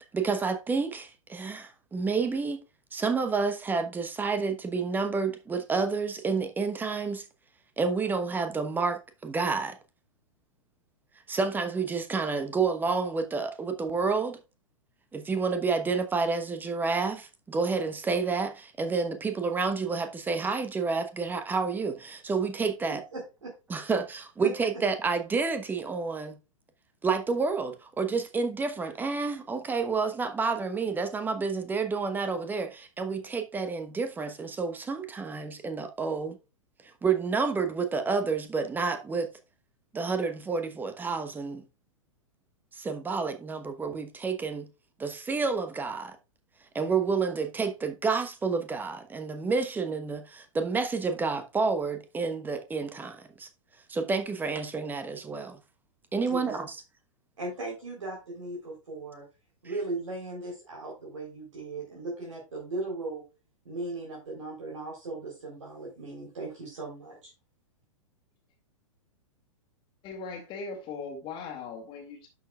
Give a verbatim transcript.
because I think maybe some of us have decided to be numbered with others in the end times, and we don't have the mark of God. Sometimes we just kind of go along with the with the world. If you want to be identified as a giraffe, go ahead and say that. And then the people around you will have to say, hi, giraffe, good, how, how are you? So we take that, we take that identity on like the world, or just indifferent. Eh, okay, well, it's not bothering me. That's not my business. They're doing that over there. And we take that indifference. And so sometimes in the O, we're numbered with the others, but not with the one hundred forty-four thousand symbolic number, where we've taken the seal of God and we're willing to take the gospel of God and the mission and the, the message of God forward in the end times. So thank you for answering that as well. Anyone else? And thank you, Doctor Neva, for really laying this out the way you did and looking at the literal meaning of the number and also the symbolic meaning. Thank you so much. Right there for a while when you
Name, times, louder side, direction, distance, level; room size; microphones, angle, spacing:
voice 1, 0.1-2.6 2.9-7.2 7.8-9.8 11.3-14.4 15.1-23.0 23.7-26.4 27.0-36.4 37.0-39.3 39.9-41.6 42.7-44.7 45.0-46.2 46.7-53.5 53.9-55.6 56.1-56.8, right 4 dB, 10° right, 1.1 m, -29 dB
voice 2, 22.9-23.5 24.4-24.5 56.2-56.6 57.4-59.3 59.6-63.2 63.6-67.3, right 2 dB, 65° right, 3.8 m, -37 dB
voice 3, 70.0-72.3, left 4 dB, 30° left, 2.1 m, -39 dB
11.5 x 6.7 x 2.4 m
figure-of-eight pair, 105°, 17 cm